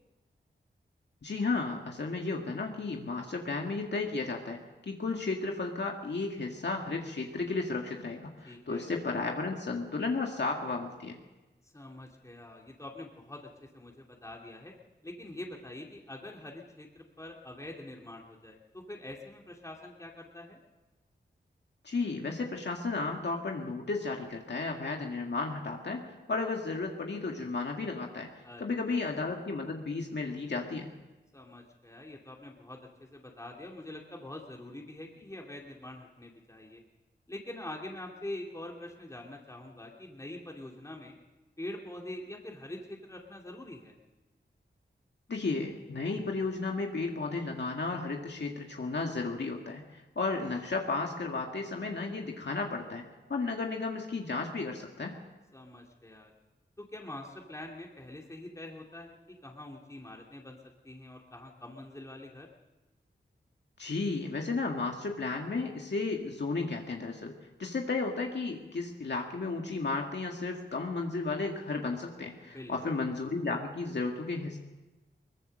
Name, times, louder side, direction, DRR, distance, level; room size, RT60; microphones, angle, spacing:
voice 1, 1.2-11.2 21.8-30.9 45.3-53.0 53.3-55.2 63.8-67.3 67.6-74.6, left 3 dB, 65° left, 1 dB, 2.0 m, -33 dB
voice 2, 8.4-8.9 11.6-14.7 15.0-20.6 28.4-28.6 28.9-29.0 31.3-36.8 37.3-41.2 41.6-43.9 55.5-56.3 56.8-60.6 60.8-62.5 72.4-72.9, left 1 dB, 15° left, -1 dB, 2.5 m, -45 dB
22.5 x 20.0 x 6.6 m, 1.1 s
wide cardioid pair, 65°, 19 cm